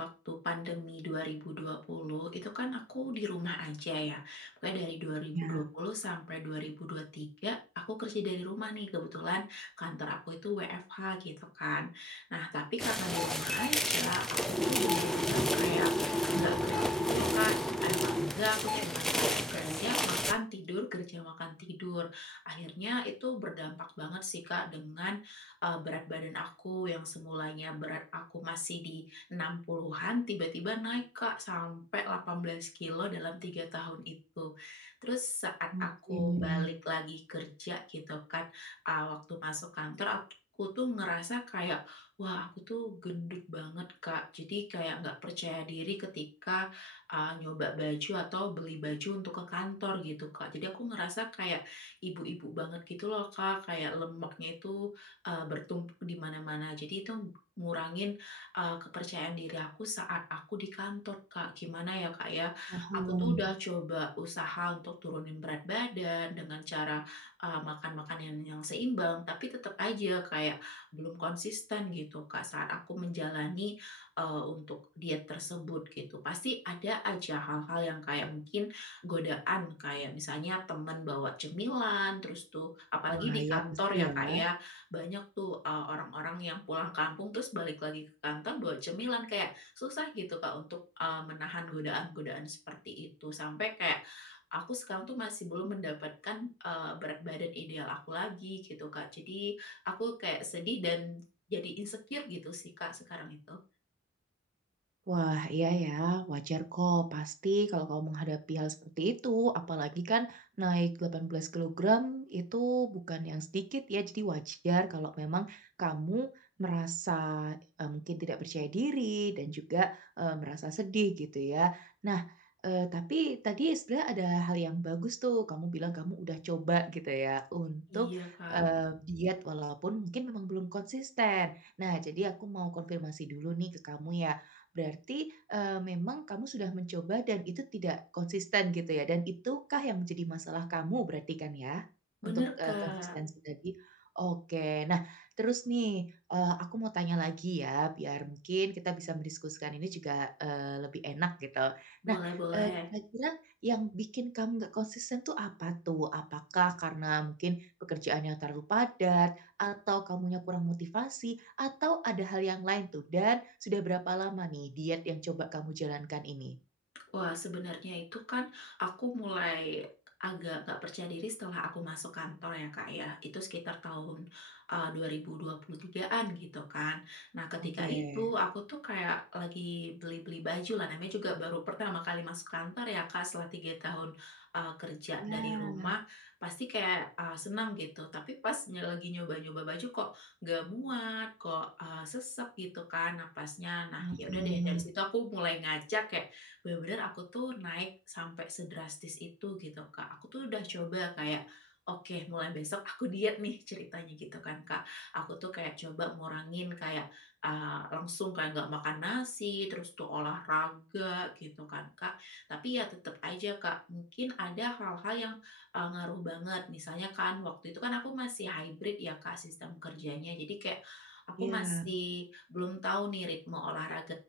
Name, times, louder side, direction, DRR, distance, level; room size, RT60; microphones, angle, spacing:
voice 1, 0.0-17.6 17.8-35.5 35.8-40.2 40.6-57.3 57.6-90.7 91.0-101.2 101.5-103.6 127.9-128.7 142.2-143.1 152.0-152.9 167.1-169.9 170.2-200.1 200.3-212.9 213.2-224.1, left 2 dB, 60° left, 1 dB, 1.8 m, -37 dB
sound 1, 12.8-20.3, equal, ahead, 0.3 m, -31 dB
voice 2, 35.7-36.7 62.7-63.5 83.1-83.6 83.9-84.4 105.1-116.3 116.6-122.2 122.6-128.1 128.5-141.8 142.2-152.2 152.5-153.3 153.6-166.6 177.6-178.3 185.2-185.9 194.0-194.8 221.4-221.9, right 3 dB, 45° right, 10 dB, 0.7 m, -33 dB
5.8 x 4.2 x 4.0 m, 0.31 s
head